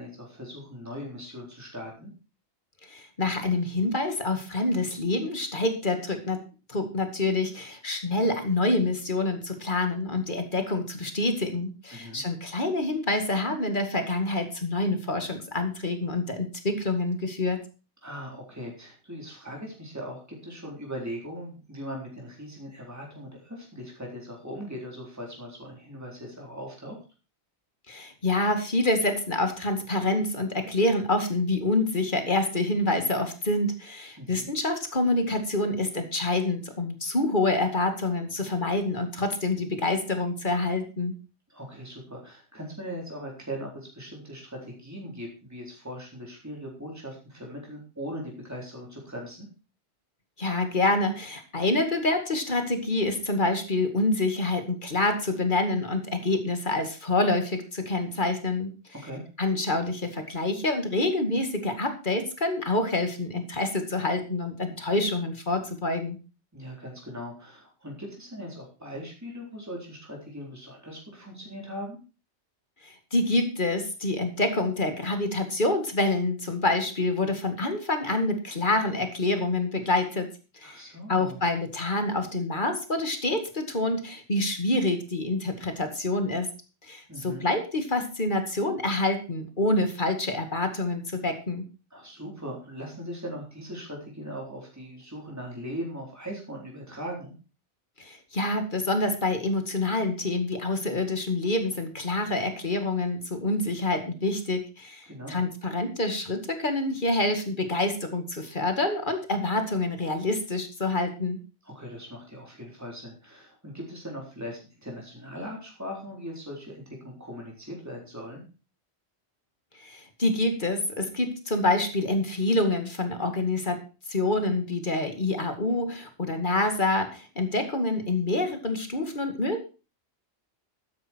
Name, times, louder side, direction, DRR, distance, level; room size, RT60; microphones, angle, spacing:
voice 1, 0.0-2.1 11.9-12.2 18.0-27.0 34.2-34.5 41.5-49.5 58.9-59.2 66.5-72.0 80.6-81.4 87.1-87.5 91.9-97.3 105.1-105.4 111.6-118.4, equal, 15° right, -1 dB, 4.0 m, -39 dB
voice 2, 2.9-6.4 6.7-17.6 27.9-41.1 50.4-58.7 59.4-66.2 72.8-80.3 80.5-80.8 81.1-86.5 86.8-91.6 98.0-111.4 119.8-123.8 124.1-129.6, left 2 dB, 45° left, 6 dB, 2.3 m, -27 dB
12.5 x 9.9 x 4.5 m, 0.33 s
omnidirectional pair, 1.2 m